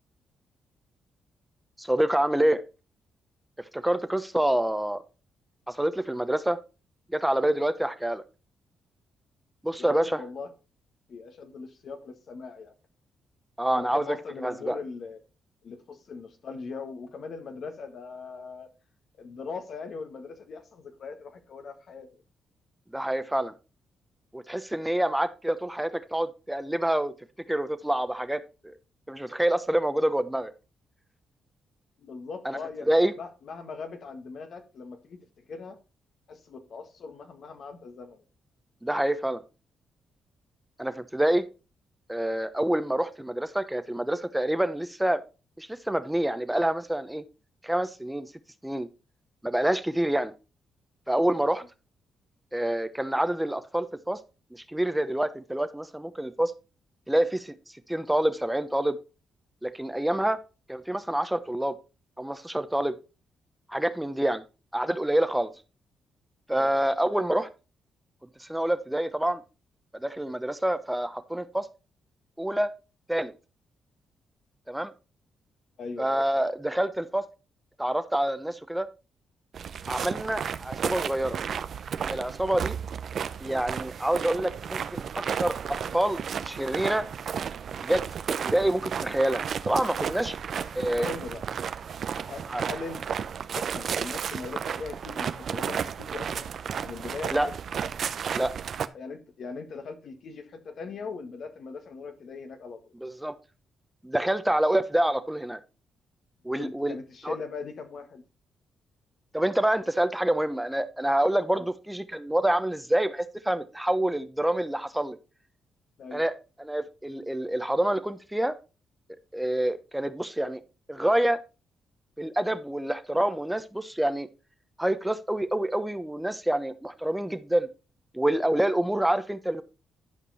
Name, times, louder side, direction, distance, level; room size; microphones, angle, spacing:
voice 1, 1.8-2.6 3.7-5.0 5.7-6.6 7.1-8.2 9.6-10.2 13.6-14.0 14.4-14.8 22.9-23.5 24.3-27.1 27.5-28.7 29.1-30.5 32.4-32.6 32.9-33.1 38.8-39.4 40.8-41.4 42.1-45.2 45.6-47.2 47.6-48.3 48.6-48.9 49.4-50.3 51.1-51.6 52.5-54.2 54.5-56.5 57.1-57.5 57.9-59.0 59.6-60.4 60.7-61.8 62.2-63.0 63.7-64.4 64.7-65.5 66.5-67.5 68.4-69.4 69.9-71.7 72.4-72.7 73.1-73.3 74.7-74.9 76.0-77.2 77.8-78.9 79.9-81.4 82.1-82.7 83.4-85.0 85.4-85.5 85.9-86.2 86.4-87.0 87.8-88.0 88.4-90.3 90.7-91.1 92.5-92.6 97.3-97.5 98.3-98.5 103.0-103.3 104.0-105.6 106.4-106.9 107.2-107.4 109.3-115.2 116.1-116.3 116.6-118.5 119.3-120.6 120.9-121.4 122.2-124.3 124.8-127.7 128.1-129.6, right 1 dB, 10° right, 0.9 m, -27 dB
voice 2, 9.8-10.5 11.1-12.7 13.7-15.2 15.6-18.7 19.2-22.2 32.0-32.9 33.1-35.8 36.3-38.2 66.5-66.9 75.8-76.5 90.7-91.4 92.2-93.2 93.5-96.5 96.8-97.5 98.9-102.9 106.4-108.3 116.0-116.3, left 4 dB, 65° left, 1.7 m, -40 dB
sound 1, 79.5-98.9, right 7 dB, 65° right, 0.6 m, -33 dB
11.5 x 5.3 x 4.2 m
supercardioid pair, 55°, 0 cm